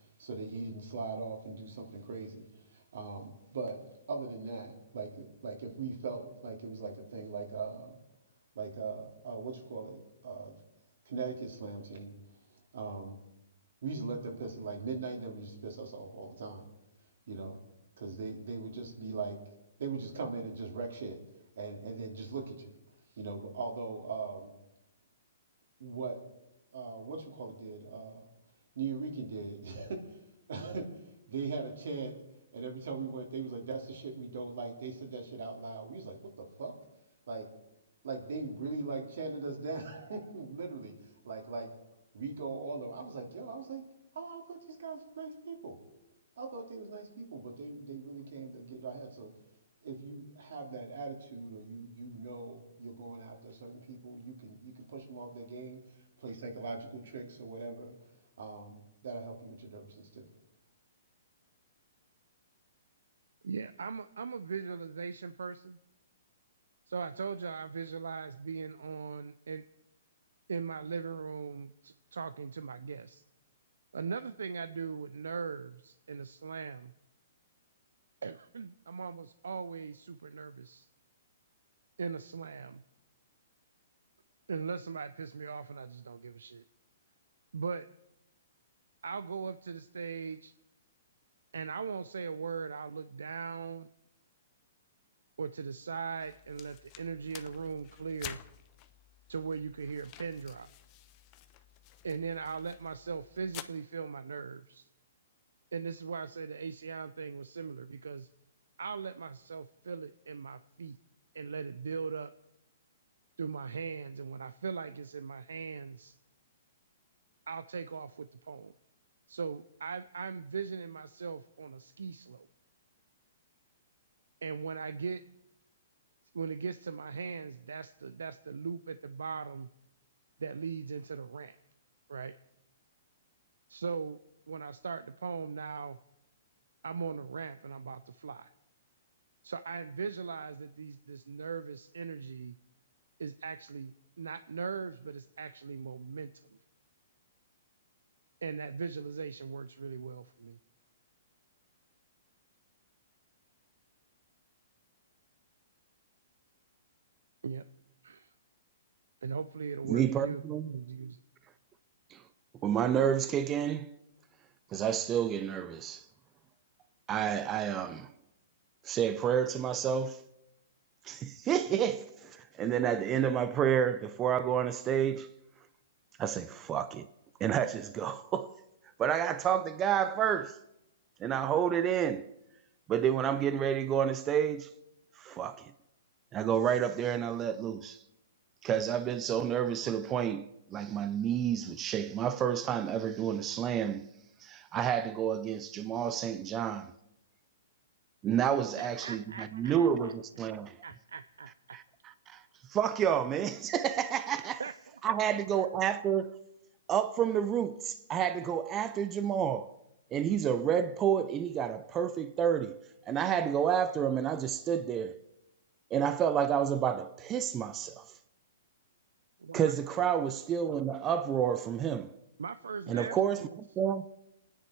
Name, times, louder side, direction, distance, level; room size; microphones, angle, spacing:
voice 1, 0.2-3.8 4.1-7.9 8.5-10.6 11.0-12.1 12.7-13.2 13.8-16.7 17.3-17.6 18.0-19.4 19.8-21.2 21.5-22.7 23.2-24.5 25.8-26.2 26.7-28.3 28.7-30.0 30.5-30.9 31.3-32.1 32.5-36.7 37.3-37.5 38.0-40.9 41.2-41.7 42.1-43.8 44.1-45.8 46.4-49.3 49.8-55.8 56.2-57.9 58.4-58.8 59.0-60.2, right 4 dB, 75° right, 3.3 m, -40 dB
voice 2, 63.4-65.8 66.9-69.6 70.5-73.2 73.9-76.9 78.2-80.9 82.0-82.8 84.5-86.6 87.5-87.9 89.0-90.5 91.5-93.9 95.4-98.4 99.3-100.7 102.0-104.9 105.7-108.3 108.8-111.0 111.3-112.3 113.4-116.1 117.5-118.7 119.3-122.5 124.4-125.2 126.3-129.7 130.4-131.6 132.1-132.3 133.7-134.2 134.5-136.0 136.8-138.5 139.4-142.6 143.2-146.3 148.4-150.6 157.4-157.6 158.0-158.3 159.2-161.2 198.8-200.1 200.8-201.8 204.6-204.7 205.2-205.7 219.4-219.7 222.4-223.6, right 5 dB, 90° right, 0.5 m, -39 dB
sound 1, 96.2-103.6, left 14 dB, 35° left, 0.9 m, -50 dB
voice 3, 159.9-160.7 162.1-162.2 162.6-163.9 164.7-166.1 167.1-168.1 168.8-170.3 171.0-175.3 176.2-177.1 177.4-178.6 179.0-180.6 181.2-182.3 182.9-184.7 185.2-185.7 186.3-188.0 188.6-194.1 194.4-196.9 198.2-200.8 201.7-204.6 205.0-206.4 206.9-209.7 210.1-212.8 213.1-215.3 215.9-218.1 219.5-222.2 222.9-223.5 223.8-224.1, right 9 dB, 20° right, 0.5 m, -30 dB
29.5 x 9.9 x 4.6 m
hypercardioid pair, 145°, 0 cm